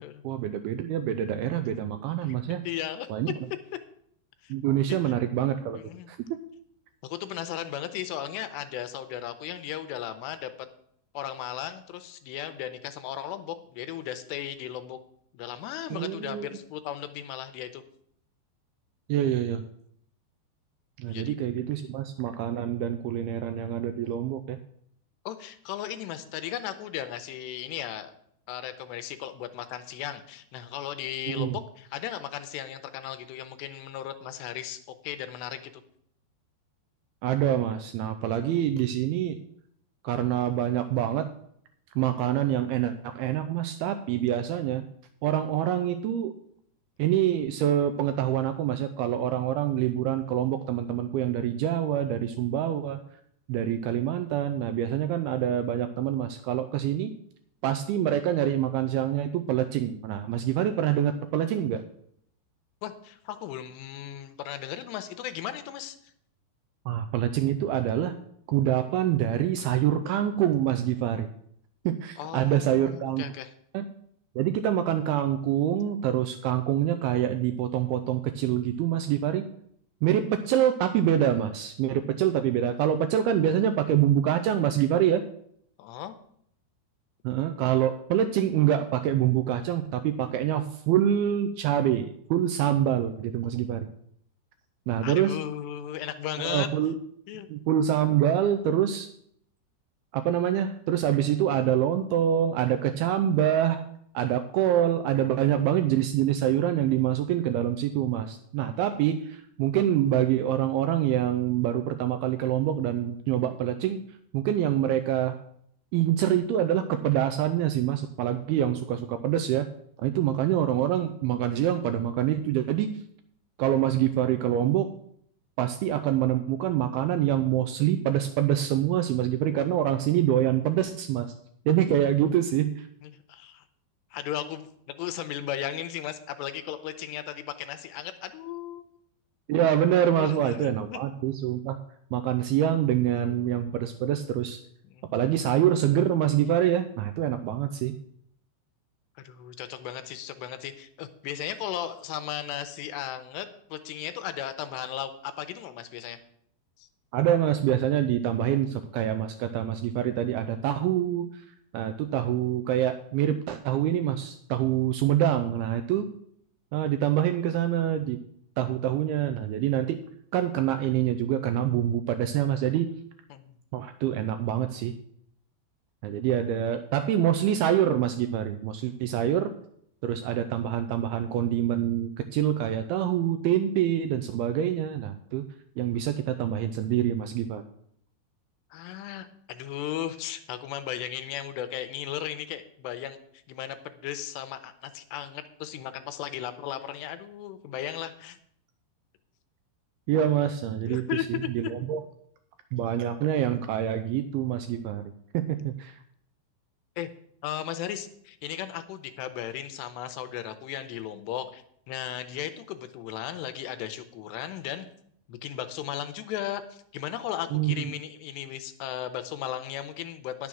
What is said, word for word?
Wah, beda-beda ya, beda daerah, beda makanan, Mas ya. Iya. Banyak. Indonesia menarik banget kalau gitu. Mm. Aku tuh penasaran banget sih, soalnya ada saudaraku yang dia udah lama dapet orang Malang, terus dia udah nikah sama orang Lombok. Jadi udah stay di Lombok. Udah lama banget, udah hampir Oh, sepuluh tahun lebih malah dia itu. iya iya iya. Nah, jadi Jadi, kayak gitu sih Mas, makanan dan kulineran yang ada di Lombok ya. oh, kalau ini Mas, tadi kan aku udah ngasih ini ya, eh, rekomendasi kalau buat makan siang. Nah, kalau di Lombok, Hmm. ada nggak makan siang yang terkenal gitu, yang mungkin menurut Mas Haris oke dan menarik gitu? Ada Mas. Nah, apalagi di sini karena banyak banget makanan yang enak-enak Mas, tapi biasanya orang-orang itu ini sepengetahuan aku Mas ya, kalau orang-orang liburan ke Lombok, teman-temanku yang dari Jawa, dari Sumbawa, dari Kalimantan, nah biasanya kan ada banyak teman Mas, kalau ke sini pasti mereka nyari makan siangnya itu pelecing. Nah, Mas Givari pernah dengar pelecing enggak? Wah, aku belum pernah dengar itu Mas. Itu kayak gimana itu Mas? Ah, pelecing itu adalah kudapan dari sayur kangkung Mas Givari. Ada sayur Oh, oke kangkung. oke. Jadi kita makan kangkung, terus kangkungnya kayak dipotong-potong kecil gitu, Mas Givari. Mirip pecel tapi beda, Mas. Mirip pecel tapi beda. Kalau pecel kan biasanya pakai bumbu kacang, Mas Givari ya. Oh, Heeh, kalau pelecing enggak pakai bumbu kacang, tapi pakainya full cabe, full sambal gitu, Mas Givari. Nah, terus aduh, enak eh, banget. full Iya. full sambal, terus apa namanya? Terus habis itu ada lontong, ada kecambah, ada kol, ada banyak banget jenis-jenis sayuran yang dimasukin ke dalam situ, Mas. Nah, tapi mungkin bagi orang-orang yang baru pertama kali ke Lombok dan nyoba pelecing, mungkin yang mereka incer itu adalah kepedasannya sih, Mas. Apalagi yang suka-suka pedas ya. Nah, itu makanya orang-orang makan siang pada makan itu. Jadi, kalau Mas Givari ke Lombok, pasti akan menemukan makanan yang mostly pedas-pedas semua sih Mas Gifri, karena orang sini doyan pedas Mas, jadi kayak gitu sih. Aduh, aku aku sambil bayangin sih Mas, apalagi kalau pelecingnya tadi pakai nasi anget. Aduh. Ya benar Mas, wah itu enak banget sih sumpah, makan siang dengan yang pedas-pedas, terus apalagi sayur seger Mas Gifari ya, nah itu enak banget sih. Aduh, cocok banget sih, cocok banget sih. Eh, biasanya kalau sama nasi anget, pelecingnya itu ada tambahan lauk apa gitu nggak Mas biasanya? Ada Mas, biasanya ditambahin kayak Mas kata Mas Gifari tadi, ada tahu. Nah, itu tahu kayak mirip tahu ini Mas, tahu Sumedang. Nah, itu nah, ditambahin ke sana di tahu-tahunya. Nah, jadi nanti kan kena ininya juga, kena bumbu pedasnya Mas. Jadi Hmm. wah, itu enak banget sih. Nah, jadi ada tapi mostly sayur Mas Gifari. Mostly sayur, terus ada tambahan-tambahan kondimen kecil kayak tahu, tempe dan sebagainya. Nah, itu yang bisa kita tambahin sendiri Mas Gifari. Ah, aduh, aku mah bayanginnya udah kayak ngiler ini kayak bayang gimana pedes sama a- nasi anget terus dimakan pas lagi lapar-laparnya. Aduh, kebayang lah. Iya Mas, nah, jadi itu sih di Lombok banyaknya yang kayak gitu Mas Gifari. Eh, eh, Mas Haris, ini kan aku dikabarin sama saudaraku yang di Lombok. Nah, dia itu kebetulan lagi ada syukuran dan bikin bakso Malang juga. Gimana kalau aku kirimin Hmm. ini, ini wis, eh, bakso Malangnya mungkin buat Mas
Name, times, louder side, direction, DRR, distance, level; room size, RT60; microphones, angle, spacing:
voice 1, 0.2-2.6 3.1-3.3 4.5-5.8 6.1-6.4 15.9-16.6 19.1-19.6 21.0-24.6 31.3-31.6 37.2-39.4 40.0-41.3 42.0-44.8 45.2-46.3 47.0-53.0 53.5-57.1 57.6-61.8 66.9-68.1 68.5-71.3 71.9-73.2 73.7-73.9 74.4-79.5 80.0-85.2 87.2-93.9 94.9-95.4 96.4-97.0 97.5-99.1 100.1-103.8 104.1-114.0 114.3-115.4 115.9-119.7 120.0-122.9 123.6-124.9 125.6-131.3 131.7-132.9 139.5-141.8 142.1-144.6 145.1-148.0 157.1-161.5 161.7-166.1 166.7-168.2 168.6-170.0 170.3-172.9 173.7-174.9 176.0-179.5 180.0-185.4 185.8-187.6 200.1-201.0 201.3-202.1 202.7-206.0 217.5-217.9, right 11 dB, 85° right, 9 dB, 2.2 m, -26 dB
voice 2, 2.6-3.1 4.4-4.5 4.9-5.0 5.7-6.1 7.0-10.5 11.1-15.0 15.3-17.8 21.1-21.4 24.0-24.1 25.3-28.1 28.5-35.8 62.8-66.0 72.2-73.5 85.8-86.2 95.0-96.7 97.3-97.5 133.0-133.6 134.1-138.9 140.2-141.0 143.1-143.4 144.9-145.0 149.2-156.2 156.8-156.9 173.3-173.6 179.1-179.2 188.7-193.2 193.5-198.4 200.9-201.7 207.0-207.1 207.4-214.9 215.3-220.5, left 11 dB, 90° left, 9 dB, 2.8 m, -36 dB
10.5 x 7.0 x 6.1 m, 0.68 s
omnidirectional pair, 4.9 m